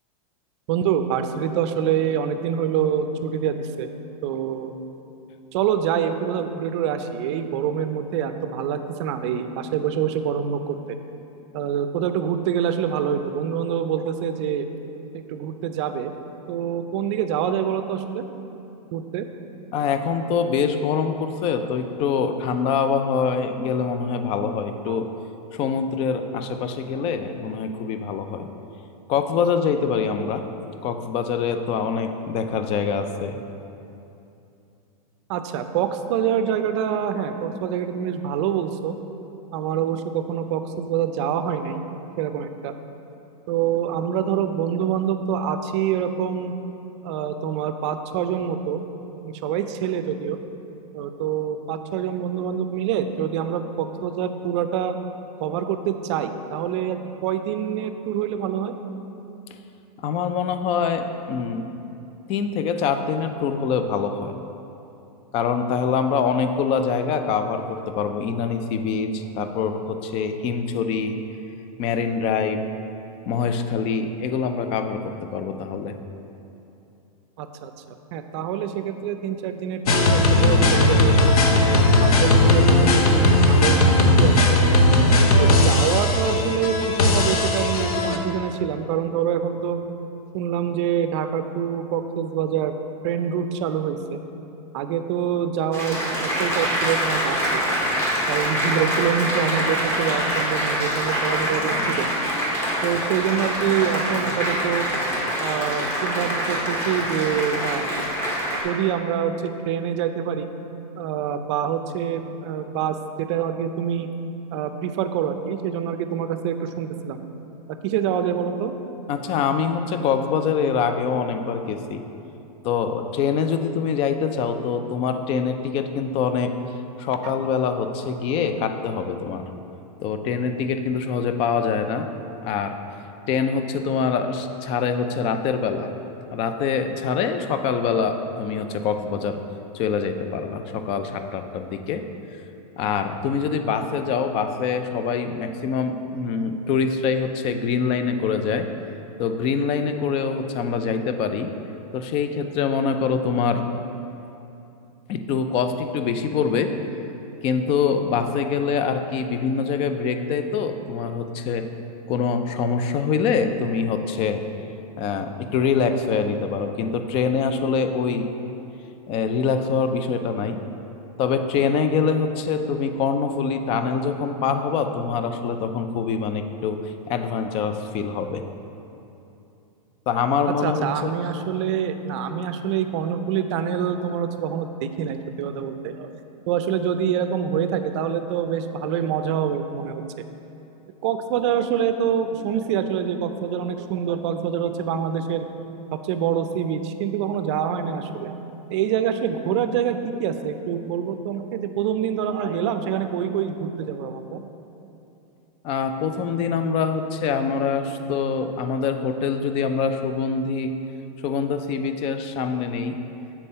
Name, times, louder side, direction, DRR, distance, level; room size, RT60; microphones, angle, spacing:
voice 1, 0.7-3.9 4.2-4.7 5.5-11.0 11.5-14.7 15.1-16.1 16.5-18.2 18.9-19.3 24.9-25.0 35.3-39.0 39.5-41.8 42.2-42.7 43.5-46.5 47.0-48.8 49.2-50.4 50.9-54.9 55.4-58.7 77.4-77.7 78.1-81.4 82.0-84.6 85.4-89.8 90.3-92.7 93.0-94.2 94.7-97.6 98.3-102.1 102.8-104.9 105.4-108.1 108.4-110.5 111.0-114.1 114.5-117.2 117.8-118.7 180.5-186.1 186.5-190.0 191.0-195.5 196.0-198.3 198.7-204.4, right 8 dB, 50° right, 8 dB, 0.5 m, -26 dB
voice 2, 19.7-25.1 25.5-28.5 29.1-30.4 30.8-33.4 60.0-61.6 62.3-64.3 65.3-71.2 71.8-72.6 73.3-76.0 119.1-122.0 122.6-126.5 127.0-129.4 130.0-132.1 132.4-132.8 133.3-135.9 136.3-139.4 139.7-142.0 142.8-148.7 149.2-151.5 151.9-153.6 155.1-156.7 157.4-161.7 162.1-164.4 165.0-168.3 169.1-170.6 171.2-176.8 177.1-178.4 180.1-181.1 205.6-210.7 211.2-213.0, left 6 dB, 30° left, 8 dB, 0.4 m, -24 dB
sound 1, 79.9-88.2, left 1 dB, 70° left, 0.8 m, -17 dB
Applause, 95.7-108.6, equal, 15° left, 1.1 m, -25 dB
7.1 x 4.2 x 5.5 m, 2.8 s
hypercardioid pair, 140°, 19 cm